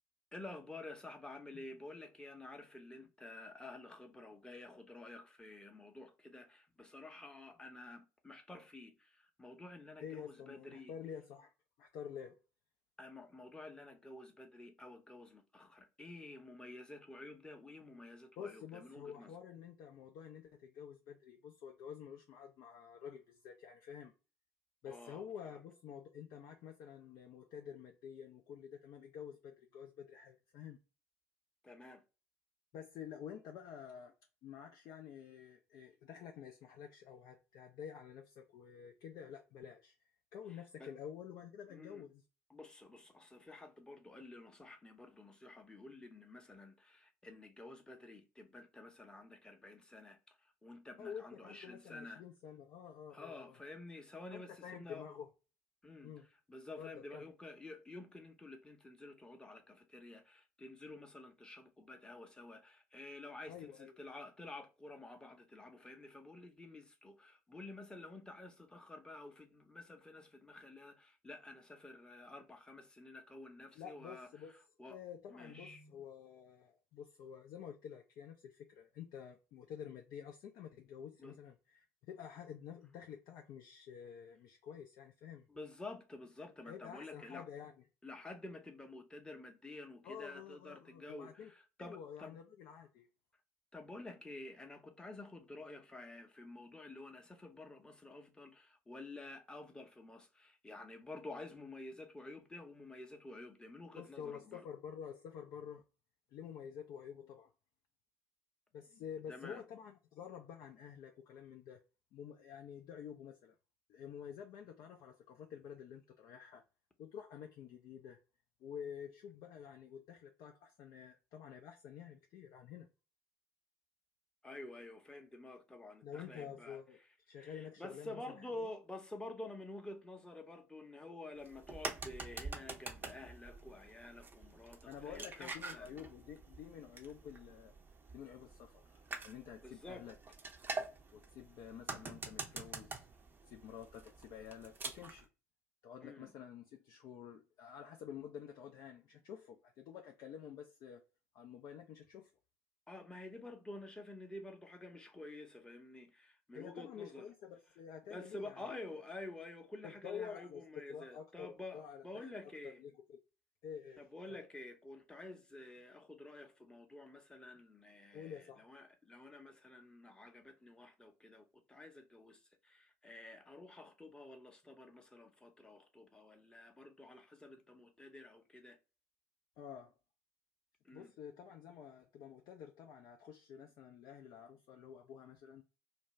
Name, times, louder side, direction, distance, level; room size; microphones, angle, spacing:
voice 1, 0.3-10.9 13.0-19.3 24.9-25.6 31.6-32.0 40.5-40.9 41.7-42.0 42.5-52.2 53.1-55.0 55.8-56.1 56.5-75.0 75.3-75.9 81.2-81.3 85.5-87.5 88.0-92.4 93.7-104.6 109.3-109.6 124.4-126.8 127.4-135.9 139.6-140.1 146.0-146.3 152.9-157.3 158.1-162.8 164.0-178.8 180.8-181.1, left 2 dB, 10° left, 0.7 m, -51 dB
voice 2, 10.0-11.5 11.8-12.4 18.4-24.1 24.8-30.8 32.7-34.1 34.4-39.9 40.3-42.2 51.0-53.6 54.3-55.3 56.0-56.3 56.8-57.3 63.5-64.0 73.8-74.5 74.9-85.5 86.6-87.7 90.0-91.5 91.8-93.1 104.0-105.8 106.3-107.5 108.7-111.8 112.1-113.6 113.9-116.6 117.0-118.2 118.6-122.9 126.0-127.0 127.3-128.7 134.9-137.7 138.1-140.2 141.1-143.1 143.5-145.3 145.8-151.0 151.3-152.3 156.5-158.8 159.8-162.3 162.6-163.2 163.6-164.0 164.3-164.4 168.1-168.6 179.6-179.9 180.9-185.6, left 8 dB, 50° left, 0.4 m, -50 dB
sound 1, 131.4-145.2, right 3 dB, 25° right, 0.6 m, -47 dB
2.5 x 2.1 x 3.0 m
figure-of-eight pair, 60°, 8 cm